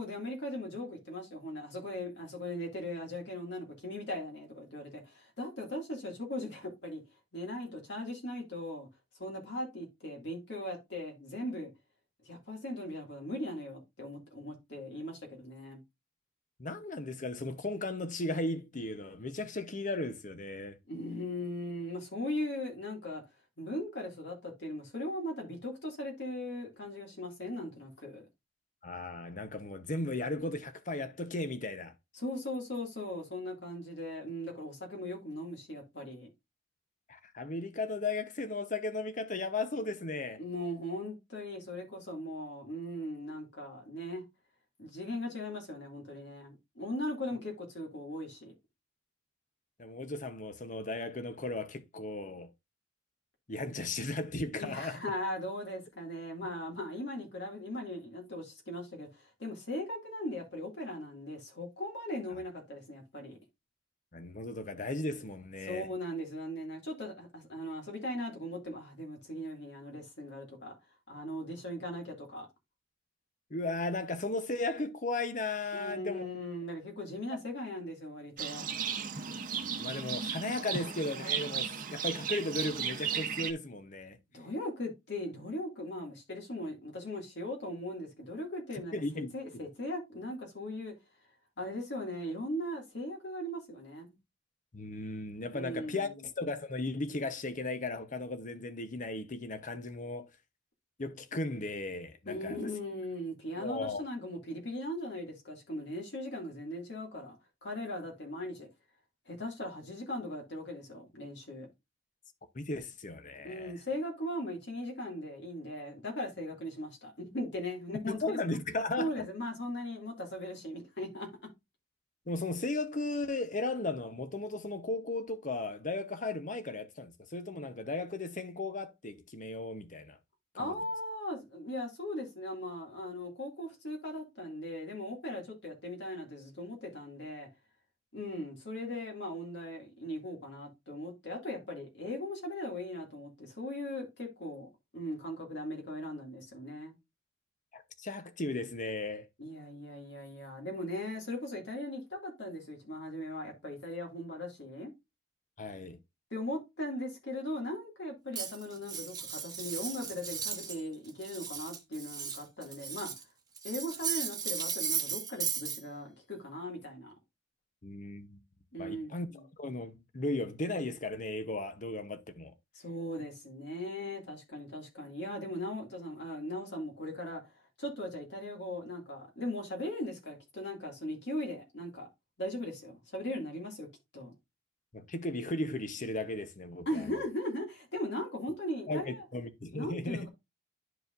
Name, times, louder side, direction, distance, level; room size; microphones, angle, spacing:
voice 1, 0.0-7.0 7.3-8.9 9.2-11.7 12.3-15.8 20.9-23.2 23.6-28.3 32.1-36.3 40.4-44.2 44.8-48.5 54.6-63.4 65.6-70.8 71.1-72.5 75.7-78.7 84.3-88.9 89.3-90.9 91.6-94.2 95.5-96.3 102.3-107.4 107.6-108.7 109.3-111.7 113.4-118.4 119.0-121.3 130.6-137.5 138.1-144.7 144.9-146.9 149.4-154.9 156.3-163.1 163.6-167.1 168.7-169.4 172.8-182.1 182.4-183.9 184.1-184.3 186.9-189.3 189.7-190.3, left 1 dB, 65° left, 2.3 m, -39 dB
voice 2, 16.6-20.8 28.8-31.9 37.1-40.4 49.8-52.5 53.5-55.0 64.1-65.9 73.5-76.3 79.6-84.2 88.9-89.3 94.7-96.1 96.4-100.3 101.0-102.6 103.6-104.0 112.5-113.7 118.1-119.3 122.3-130.2 130.6-130.7 147.7-149.3 155.6-156.0 167.8-168.4 168.8-169.3 169.6-172.5 184.9-186.9 188.9-190.3, left 2 dB, 45° left, 0.9 m, -36 dB
Livestock farm animals working animals, 78.4-83.5, right 7 dB, 45° right, 0.8 m, -35 dB
Cutlery silverware, 158.3-160.8 161.1-163.2 163.6-165.8, right 7 dB, 20° right, 1.1 m, -36 dB
11.0 x 4.9 x 2.5 m
head